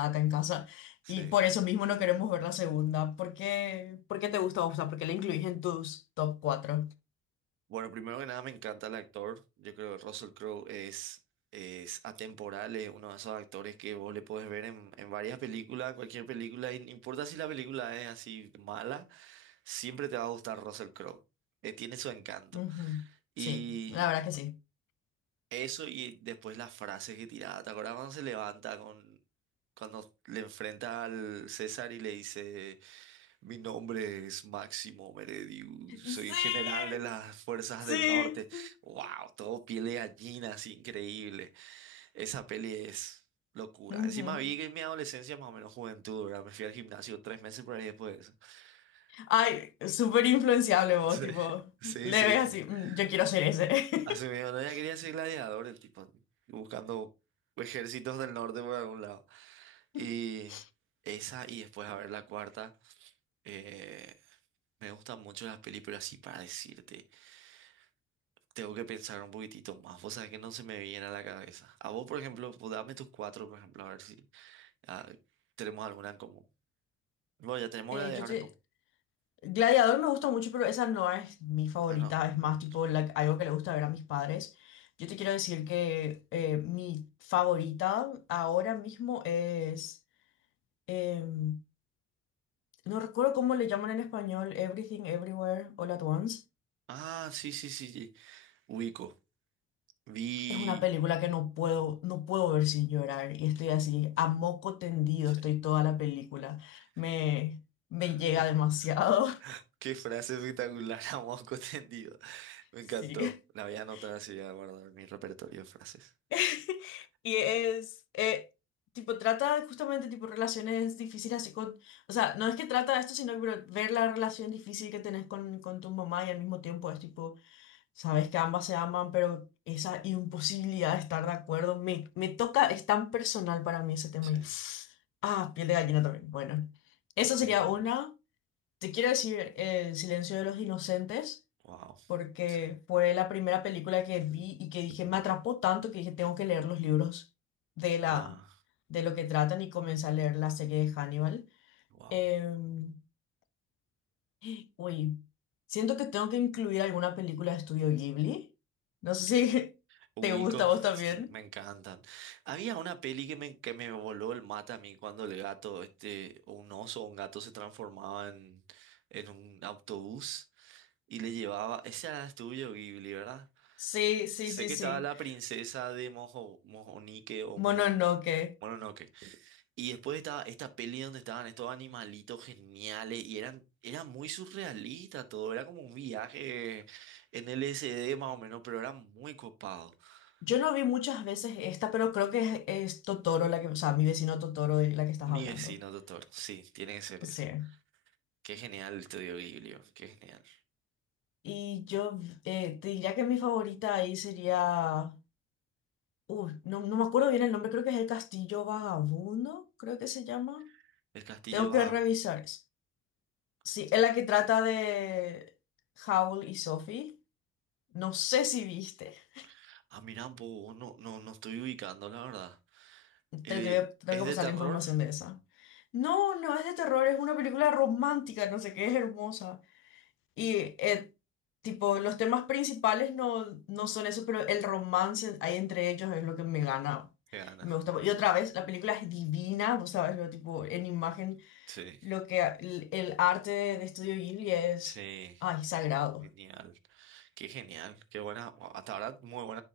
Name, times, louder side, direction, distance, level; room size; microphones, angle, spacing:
voice 1, 0.0-6.9 22.5-23.1 23.4-23.6 23.9-24.5 36.0-37.0 37.9-38.7 43.9-44.4 49.1-54.2 59.9-60.1 60.5-60.6 77.9-78.4 79.4-90.0 90.9-91.6 92.9-96.4 100.5-107.6 107.9-109.4 113.2-113.3 114.0-114.1 116.3-118.5 119.0-134.9 135.2-136.7 137.2-138.1 138.8-141.4 142.1-147.2 147.8-148.4 148.9-151.5 152.1-153.0 154.4-155.2 155.7-158.5 159.0-159.7 160.2-161.3 173.8-175.0 177.6-178.5 190.4-195.7 197.2-197.7 201.4-205.1 206.3-210.7 211.5-212.6 213.7-215.5 216.0-217.1 217.9-219.5 223.3-225.4 225.6-229.6 230.4-231.1 231.6-237.1 237.6-241.7 242.0-245.0 245.4-246.3, left 12 dB, 85° left, 0.6 m, -31 dB
voice 2, 7.7-11.2 11.5-21.2 21.6-24.0 25.5-29.2 29.8-43.2 43.5-49.1 51.1-51.5 51.8-53.0 54.1-56.1 56.5-57.1 57.6-60.6 61.0-63.1 63.4-64.4 64.8-67.9 68.6-75.2 75.6-76.4 77.4-78.5 81.9-82.2 82.4-82.5 96.9-99.1 100.1-100.8 105.3-105.4 106.7-107.0 108.0-108.4 108.9-109.0 109.4-116.1 134.2-134.5 141.7-142.1 142.5-142.6 148.1-148.4 151.9-152.2 160.2-160.7 161.3-173.9 174.4-177.8 178.6-190.4 195.3-197.8 198.4-200.6 210.7-210.8 211.1-211.9 219.4-223.8 224.1-224.9 237.3-237.8 241.7-242.1 244.8-245.5 246.4-249.6, right 10 dB, 85° right, 0.8 m, -40 dB
10.0 x 4.5 x 2.7 m
cardioid pair, 90°, 20 cm